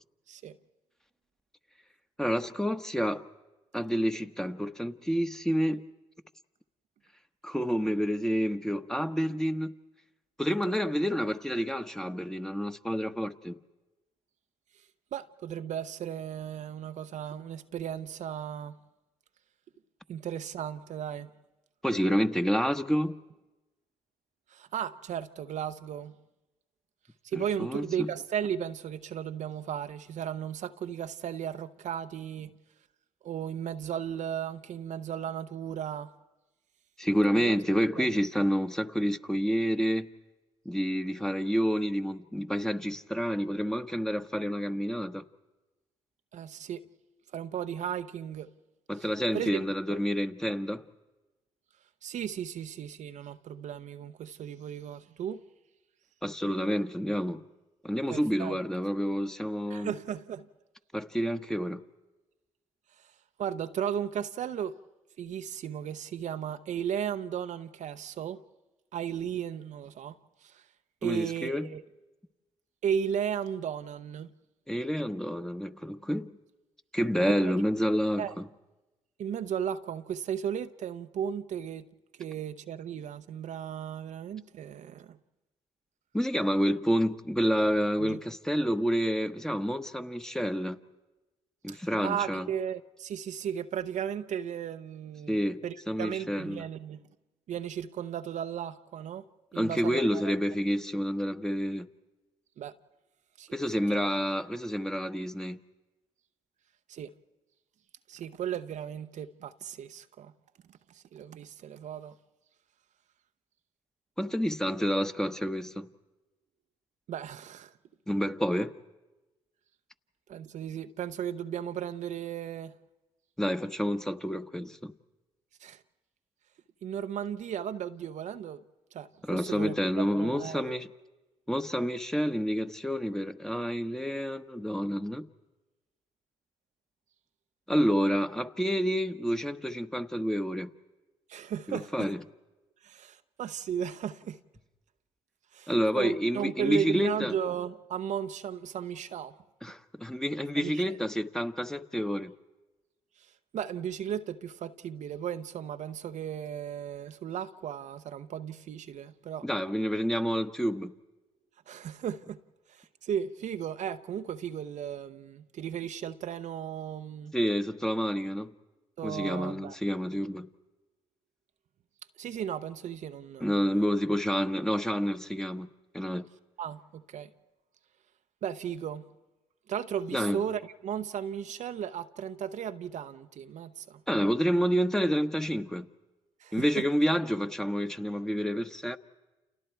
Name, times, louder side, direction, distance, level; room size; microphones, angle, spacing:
voice 1, 2.2-3.3 3.7-5.8 7.4-9.7 10.4-13.6 21.8-23.2 27.6-28.1 37.0-40.1 40.6-45.3 48.9-50.8 56.2-57.4 57.8-59.9 60.9-61.8 71.0-71.7 74.7-76.3 76.9-78.4 86.1-90.8 91.6-92.5 95.3-96.6 99.6-101.9 103.5-105.6 114.2-115.9 118.1-118.7 123.4-124.9 129.2-130.9 131.5-135.3 137.7-140.7 141.7-142.2 145.7-147.3 149.6-152.3 159.4-161.0 167.3-168.5 169.0-170.5 173.4-175.7 175.9-176.3 180.1-180.4 184.1-185.9 186.5-189.0, equal, 5° left, 1.2 m, -29 dB
voice 2, 15.1-18.7 20.1-21.3 24.5-26.1 27.2-32.5 33.2-36.1 37.3-37.6 38.0-38.2 46.3-46.8 47.3-48.5 49.3-49.6 49.9-50.0 52.0-55.4 58.1-58.6 59.7-60.5 63.4-64.8 65.2-68.4 68.9-70.2 70.4-70.6 71.0-71.8 72.8-74.3 77.3-77.5 78.2-78.3 79.2-81.9 82.2-85.2 87.9-88.2 91.7-95.4 95.6-97.0 97.5-99.2 99.5-100.3 102.6-102.8 103.4-103.5 106.9-107.1 108.1-110.3 110.9-112.1 117.1-117.7 120.3-122.8 125.6-125.8 126.8-128.6 128.9-129.8 130.1-130.8 141.3-142.1 142.8-144.4 145.5-149.3 150.6-151.0 153.5-159.5 161.7-162.4 162.7-167.3 169.0-169.7 172.2-173.8 176.6-177.3 178.4-179.1 179.7-184.0 186.4-186.8, right 9 dB, 65° right, 0.8 m, -35 dB
30.0 x 28.5 x 4.6 m
hypercardioid pair, 50°, 13 cm